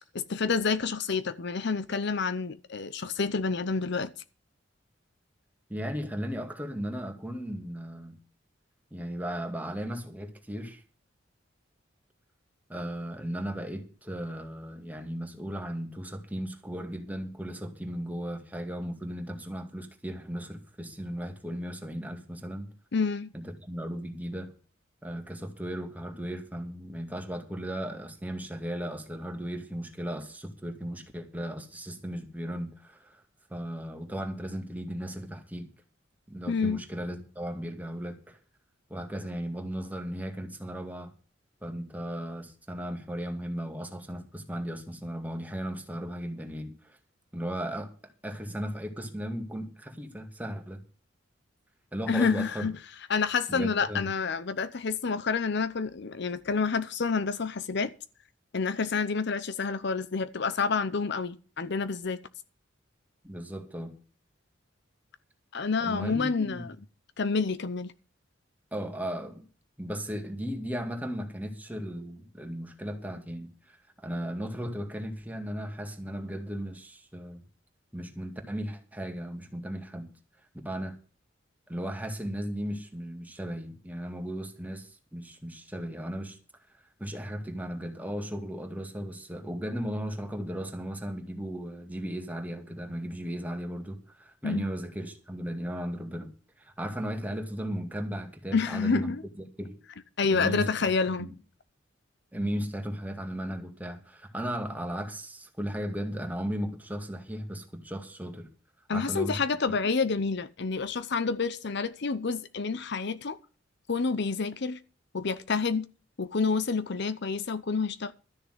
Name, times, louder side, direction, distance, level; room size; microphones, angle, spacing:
voice 1, 0.1-4.1 22.9-23.3 36.5-36.8 52.1-52.8 53.1-57.9 58.5-62.2 65.5-66.8 67.2-67.9 94.4-94.7 98.5-99.2 100.2-101.3 108.9-113.4 113.9-114.8 115.1-115.9 116.2-118.1, left 4 dB, 60° left, 0.7 m, -28 dB
voice 2, 5.7-8.2 8.9-10.8 12.7-22.7 23.3-24.5 25.0-33.2 33.5-35.7 36.3-38.4 38.9-41.1 41.6-47.0 47.3-47.9 48.2-50.8 51.9-52.7 53.5-54.1 63.2-63.9 65.8-66.7 68.7-69.4 69.8-77.4 77.9-80.1 80.6-80.9 81.7-86.4 87.0-96.3 96.6-99.1 99.4-99.8 100.3-100.9 101.2-101.3 102.3-108.5 108.9-109.4, equal, 10° right, 2.2 m, -36 dB
13.0 x 6.8 x 7.9 m
head